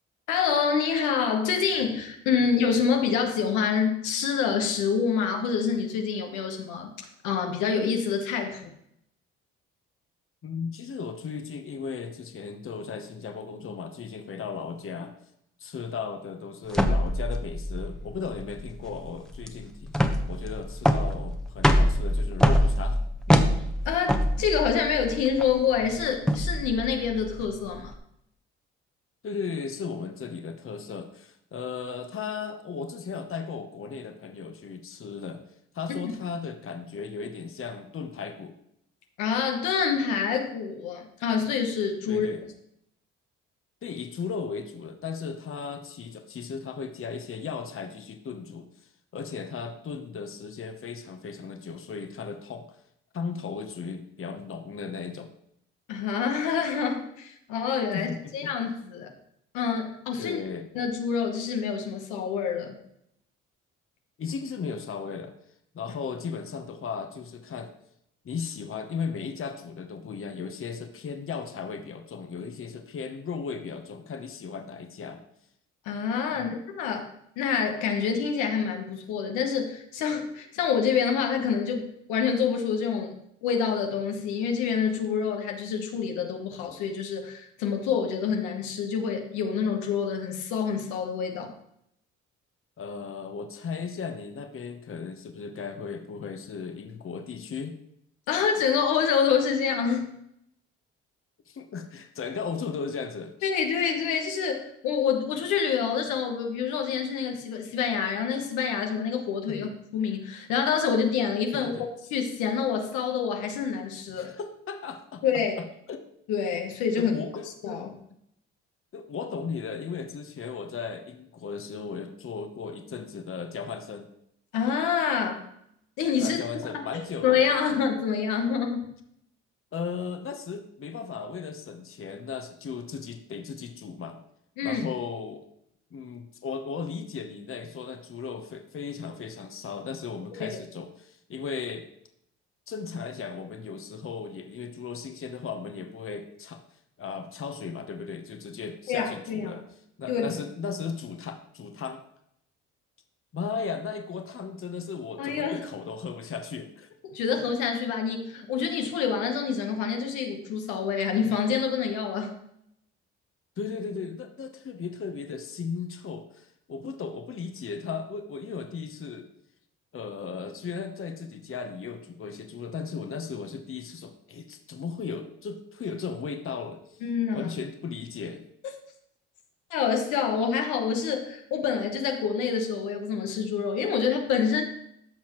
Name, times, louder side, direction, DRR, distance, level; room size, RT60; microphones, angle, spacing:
voice 1, 0.3-6.9 7.2-8.7 23.8-27.9 36.0-36.1 39.2-42.3 55.9-59.1 59.5-60.4 60.7-62.8 75.8-77.1 77.4-83.1 83.4-91.5 98.3-100.1 103.4-111.7 112.1-114.3 115.2-115.5 116.3-117.1 117.6-117.9 124.5-125.4 126.0-126.4 127.2-128.9 134.6-134.8 140.4-140.5 148.9-149.6 150.1-150.4 155.2-155.6 157.1-162.3 177.0-177.5 179.7-184.6, left 7 dB, 90° left, 3 dB, 1.2 m, -27 dB
voice 2, 10.4-15.1 15.6-19.9 20.3-23.0 29.2-35.4 35.7-38.5 42.1-42.4 43.8-48.7 49.1-52.8 53.1-55.3 57.9-58.5 60.2-60.7 64.2-65.3 65.7-67.7 68.2-75.2 76.4-76.5 92.8-97.8 101.5-103.3 109.5-109.7 111.5-111.9 114.1-115.2 115.6-116.0 116.9-117.5 118.9-124.1 126.2-127.5 129.7-134.2 134.6-135.4 135.9-141.9 142.7-146.6 147.0-149.6 150.0-152.0 153.3-156.9 163.6-169.3 169.9-177.0 177.3-178.4, left 5 dB, 45° left, 7 dB, 1.0 m, -36 dB
sound 1, 16.7-27.9, equal, ahead, 1.0 m, -25 dB
13.5 x 5.7 x 3.1 m, 0.74 s
supercardioid pair, 65°, 29 cm